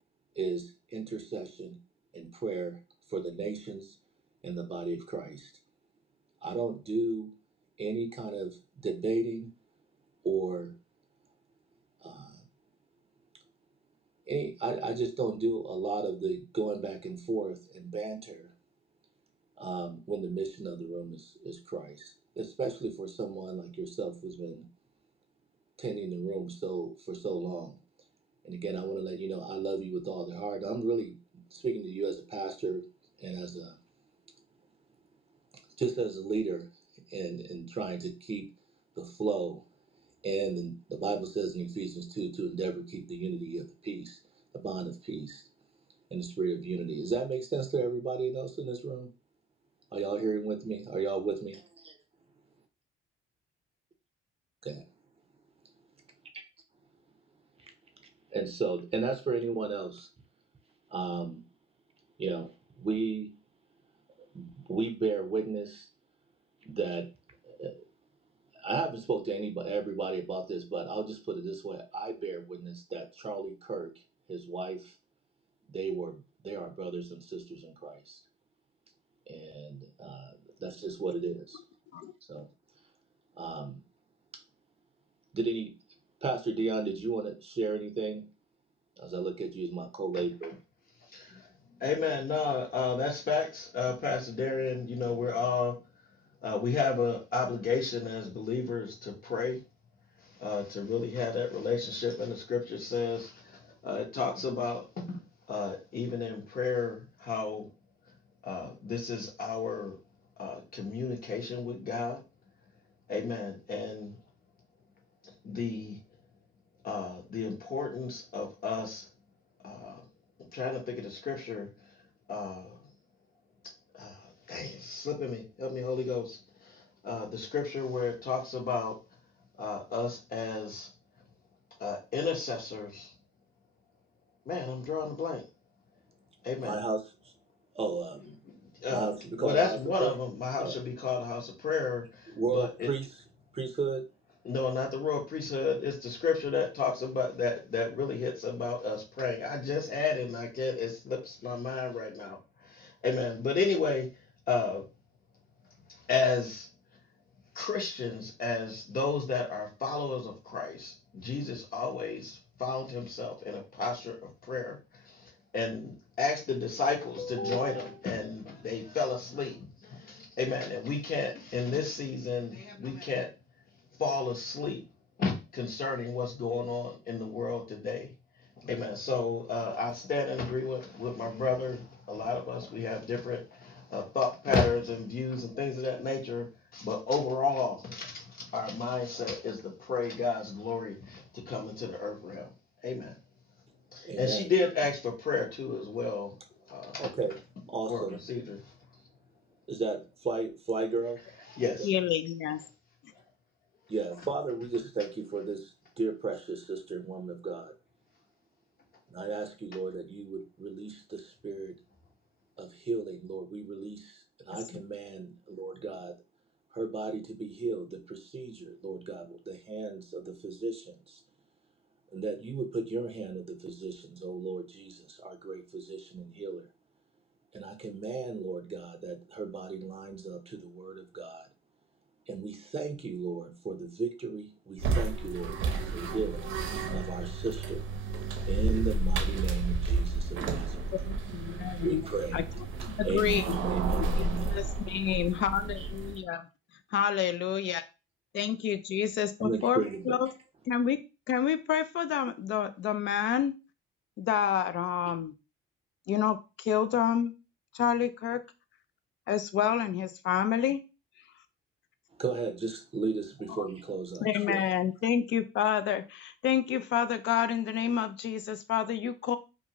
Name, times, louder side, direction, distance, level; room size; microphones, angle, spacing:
voice 1, 0.4-1.8 2.1-2.8 3.1-3.9 4.4-5.5 6.4-7.3 7.8-9.5 10.2-10.7 12.0-12.5 14.3-18.5 19.6-24.7 25.8-27.8 28.4-32.9 33.2-33.8 35.8-36.7 37.1-38.5 39.0-39.6 40.2-44.2 44.5-45.4 46.1-49.1 49.9-51.5 54.6-54.8 58.3-60.1 60.9-61.4 62.2-62.5 62.8-63.3 64.3-65.9 66.6-67.1 67.4-67.7 68.5-73.9 74.3-74.9 75.7-78.2 79.3-81.6 82.3-82.5 83.4-83.8 85.3-85.7 86.2-88.3 89.0-90.5 136.6-137.0 137.7-138.2 138.9-140.1 140.6-140.7 142.3-143.1 143.5-144.0 194.0-194.4 197.0-197.4 197.7-198.2 199.7-201.3 203.9-205.7 206.0-207.7 209.1-211.8 212.6-216.1 216.7-221.2 222.1-226.7 227.5-231.5 232.3-236.6 236.9-237.8 238.5-240.9 241.5-242.4 242.8-244.7 245.8-245.9 249.4-250.2 262.2-264.7, right 4 dB, 30° right, 0.7 m, -35 dB
voice 2, 91.1-91.5 91.8-95.7 96.4-99.6 100.2-105.2 105.5-107.7 108.4-110.0 110.4-112.2 113.1-114.2 115.2-116.0 116.8-119.1 119.6-120.1 120.5-121.7 122.3-122.9 123.9-128.9 129.6-130.9 131.8-133.1 134.5-135.4 136.4-136.8 138.5-142.9 144.4-154.1 154.5-154.8 155.9-156.7 157.5-173.3 174.0-174.8 175.2-178.1 178.6-186.5 186.7-192.5 192.8-193.2 193.9-196.4 196.7-197.1 197.9-198.7 201.5-201.9, left 4 dB, 45° left, 1.0 m, -32 dB
voice 3, 201.8-202.6 240.9-242.0 242.3-242.4 242.9-243.4 244.5-246.4 246.9-247.8 248.3-250.3 250.7-251.0 251.3-253.5 254.2-255.3 256.1-257.3 257.7-258.4 259.3-260.8 263.6-263.7 264.2-269.4, left 10 dB, 65° left, 0.4 m, -29 dB
sound 1, 234.8-246.2, right 3 dB, 80° right, 0.5 m, -31 dB
2.5 x 2.4 x 2.9 m
cardioid pair, 90°, 20 cm